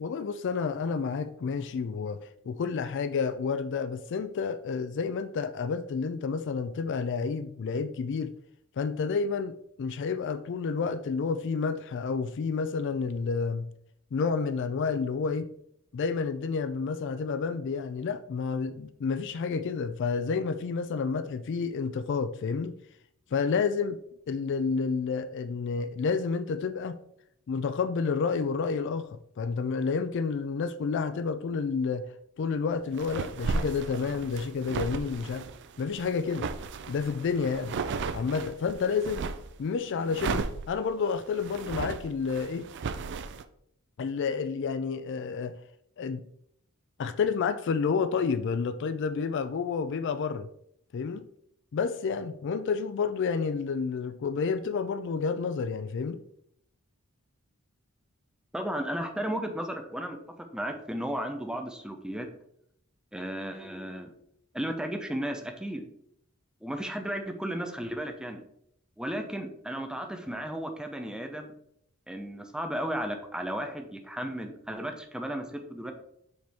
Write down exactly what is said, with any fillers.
والله بص، انا انا معاك ماشي و... وكل حاجه وارده، بس انت آه، زي ما انت قابلت اللي انت مثلا تبقى لعيب ولعيب كبير، فانت دايما مش هيبقى طول الوقت اللي هو فيه مدح او فيه مثلا ال- نوع من انواع اللي هو ايه، دايما الدنيا مثلا هتبقى بامب يعني. لا، ما ما فيش حاجه كده. فزي ما في مثلا مدح فيه انتقاد، فاهمني؟ فلازم ال... ال... ال... ان لازم انت تبقى متقبل الرأي والرأي الآخر. فأنت م- لا يمكن الناس كلها هتبقى طول ال... طول الوقت اللي هو لا ده شيكا ده تمام، ده شيكا ده جميل، مش عارف. مفيش حاجة كده، ده في الدنيا يعني عامة. فأنت لازم، مش علشان أنا برضو أختلف برضو معاك ال... إيه ال... ال... يعني آه، آه، أختلف معاك في اللي هو طيب. اللي الطيب ده بيبقى جوه وبيبقى بره، فاهمني؟ بس يعني وأنت شوف برضو يعني ال... ال... هي بتبقى برضو وجهات نظر يعني، فاهمني؟ طبعا انا احترم وجهة نظرك، وانا متفق معاك في ان هو عنده بعض السلوكيات آه، اللي ما تعجبش الناس اكيد. ومفيش حد بيعجب كل الناس، خلي بالك يعني. ولكن انا متعاطف معاه هو كبني ادم، ان صعب قوي على على واحد يتحمل. خلي بالك شيكابالا مسيرته دلوقتي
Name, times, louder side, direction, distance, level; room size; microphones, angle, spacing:
voice 1, 0.0-8.3 8.8-13.7 14.1-15.5 15.9-22.7 23.3-24.0 24.3-27.0 27.5-32.1 32.4-35.4 35.8-36.5 36.9-37.8 38.1-39.2 39.6-42.7 44.0-45.6 46.0-46.3 47.0-50.5 50.9-51.3 51.7-56.2, left 5 dB, 55° left, 0.3 m, -30 dB
sound 1, 32.9-39.5 40.1-43.4, right 4 dB, 55° right, 0.4 m, -35 dB
voice 2, 58.5-62.3 63.1-64.1 64.5-65.9 66.6-68.4 69.0-71.5 72.1-75.9, right 1 dB, 5° right, 0.6 m, -34 dB
5.9 x 5.2 x 3.4 m
head